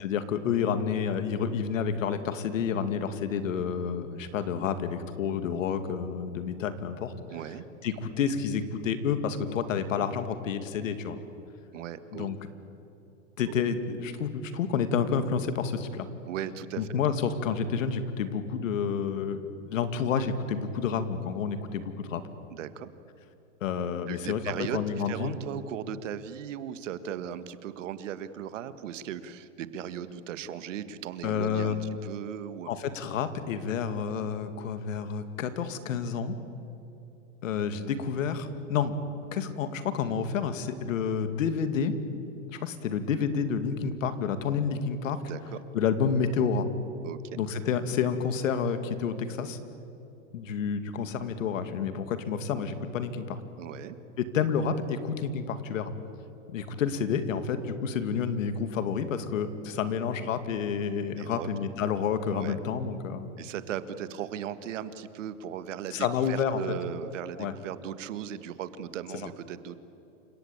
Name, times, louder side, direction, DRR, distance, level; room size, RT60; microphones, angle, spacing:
voice 1, 0.0-7.1 7.8-11.2 12.1-12.4 13.4-16.1 16.8-22.2 23.6-25.3 31.2-32.0 32.7-36.4 37.4-39.0 39.3-41.9 42.5-45.2 45.7-46.7 47.4-49.6 50.3-53.4 54.2-55.9 56.5-63.3 65.9-66.6 67.4-67.5, left 6 dB, 85° left, 10 dB, 2.4 m, -29 dB
voice 2, 7.3-7.6 11.7-12.3 16.3-16.9 22.5-22.9 24.1-32.7 45.2-45.6 47.0-47.4 53.6-54.0 61.2-61.5 62.3-62.6 63.4-69.8, right 9 dB, 75° right, 13 dB, 1.6 m, -37 dB
29.0 x 17.0 x 8.7 m, 2.9 s
supercardioid pair, 145°, 38 cm